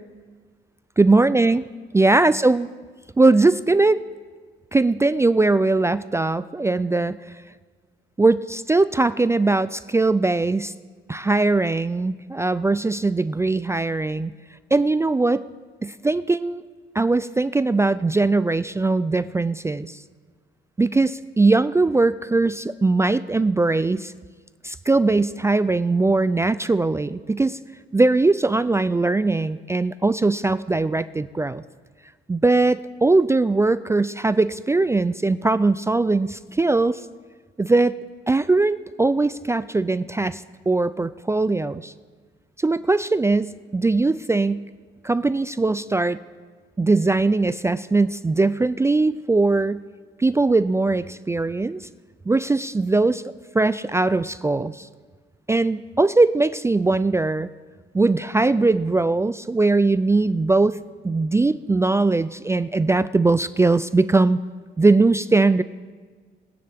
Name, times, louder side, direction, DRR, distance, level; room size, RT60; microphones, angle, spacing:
voice 1, 1.0-1.6 1.9-2.7 3.2-4.0 4.7-7.2 8.2-10.7 11.1-14.3 14.7-15.4 15.8-16.6 17.0-20.0 20.8-24.1 24.6-27.6 27.9-31.6 32.3-37.0 37.6-37.9 38.3-41.9 42.6-44.6 45.0-46.2 46.8-49.8 50.2-51.8 52.3-53.2 53.5-54.9 55.5-57.5 57.9-60.8 61.0-64.4 64.8-65.6, right 3 dB, 15° right, 14 dB, 0.3 m, -20 dB
22.0 x 9.8 x 3.5 m, 1.5 s
cardioid pair, 90°, 20 cm